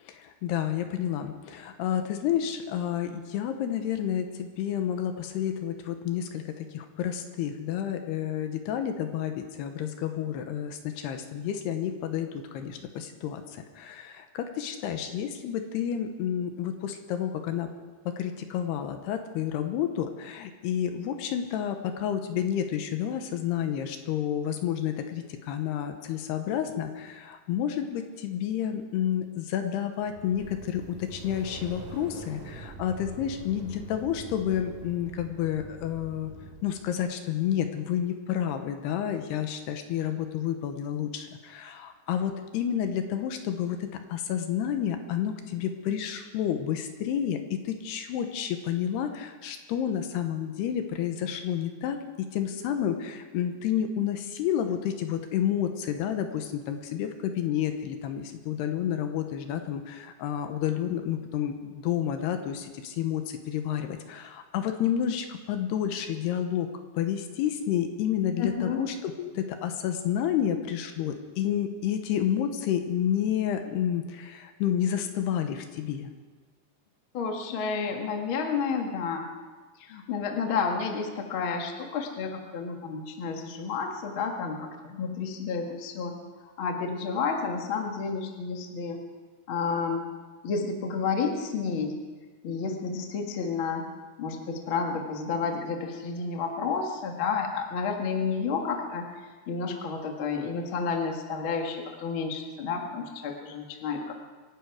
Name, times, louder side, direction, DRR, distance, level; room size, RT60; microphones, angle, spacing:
voice 1, 0.0-17.7 18.1-36.3 36.6-76.1, left 9 dB, 75° left, 7 dB, 2.9 m, -30 dB
sound 1, 30.0-37.0, right 4 dB, 60° right, 3.5 m, -44 dB
voice 2, 68.4-68.8 77.1-79.3 79.8-86.2 86.6-89.0 89.5-90.0 90.4-91.9 92.4-93.9 94.2-99.1 99.5-104.1, left 5 dB, 50° left, 2 dB, 1.5 m, -30 dB
26.5 x 11.5 x 4.8 m, 1.4 s
omnidirectional pair, 5.0 m